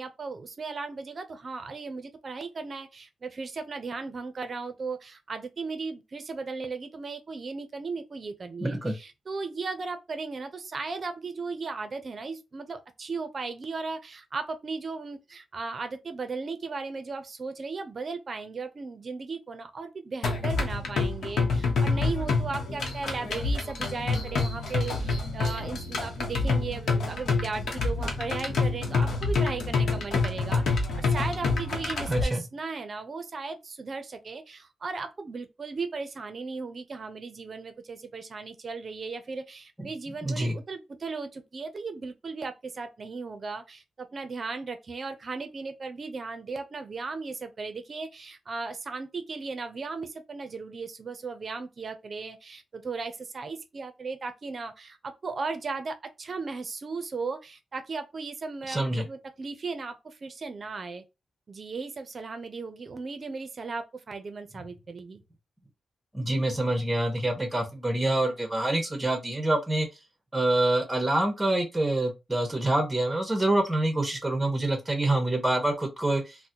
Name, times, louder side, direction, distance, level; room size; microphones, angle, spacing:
voice 1, 0.0-61.0 61.5-65.2, right 4 dB, 40° right, 0.6 m, -36 dB
voice 2, 8.6-8.9 32.1-32.4 39.8-39.9 40.2-40.6 58.7-59.1 66.1-69.9 70.3-76.4, right 1 dB, 10° right, 0.9 m, -26 dB
sound 1, 20.2-32.2, left 3 dB, 70° left, 0.8 m, -27 dB
3.9 x 2.1 x 2.8 m
wide cardioid pair, 165°, 0 cm